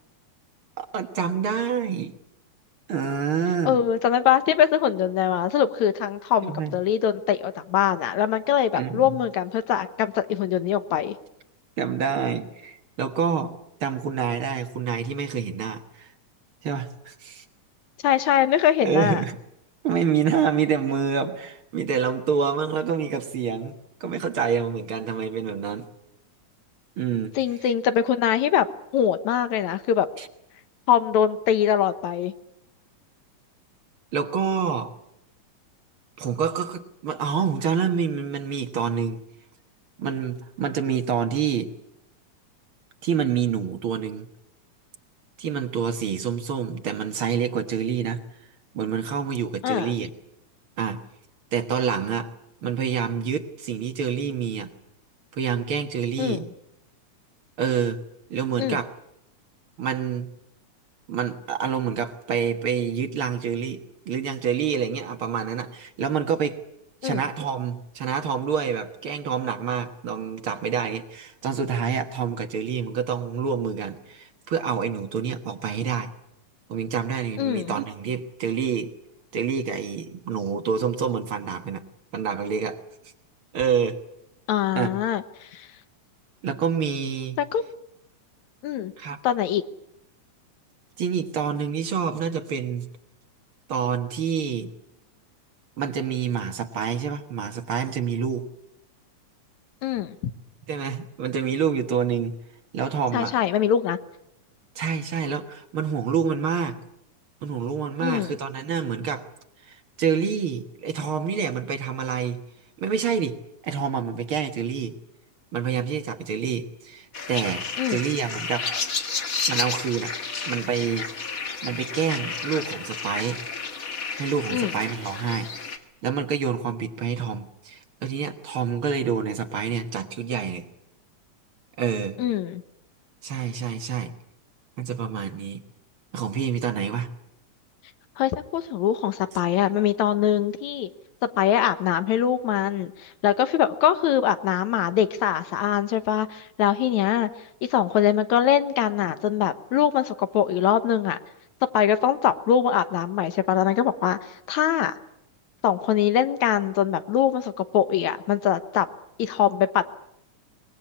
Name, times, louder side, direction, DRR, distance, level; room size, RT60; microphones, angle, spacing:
voice 1, 0.8-2.1 2.9-3.8 6.4-6.8 8.7-9.2 11.8-13.5 13.8-16.1 16.6-17.5 18.8-19.4 19.8-23.7 24.0-25.9 27.0-27.3 27.6-27.7 30.2-30.3 34.1-34.9 36.2-39.2 40.0-41.7 43.0-44.3 45.4-48.2 48.7-50.1 50.8-51.0 51.5-52.3 52.6-54.7 55.3-56.5 57.6-58.0 58.3-58.9 59.8-60.3 61.1-63.8 64.1-66.6 67.0-76.1 76.7-78.9 79.3-81.8 82.1-82.8 83.5-84.0 84.8-84.9 86.4-87.4 89.0-89.2 91.0-92.9 93.7-94.7 95.8-98.5 100.7-102.3 102.7-103.4 104.8-106.8 107.4-109.3 109.6-112.4 112.8-113.4 113.6-115.0 115.5-118.7 119.5-120.1 120.5-121.1 121.6-123.4 124.2-130.7 131.8-132.2 133.2-134.1 134.8-135.6 136.1-137.1, right 7 dB, 50° right, 8 dB, 1.9 m, -27 dB
voice 2, 3.6-11.2 18.0-19.2 27.4-28.7 28.9-30.1 30.9-32.3 49.6-49.9 56.2-56.4 58.6-58.8 67.0-67.2 77.4-77.7 84.5-85.7 87.4-87.6 88.6-88.9 89.2-89.6 99.8-100.2 103.1-104.0 108.0-108.3 117.8-118.0 124.5-124.7 132.2-132.6 138.2-140.9 141.2-147.3 147.6-151.2 151.7-154.9 155.6-158.9 159.2-159.8, left 10 dB, 75° left, 12 dB, 2.4 m, -23 dB
sound 1, 117.1-125.8, left 4 dB, 35° left, 1.5 m, -31 dB
24.0 x 21.5 x 8.5 m, 0.82 s
omnidirectional pair, 3.5 m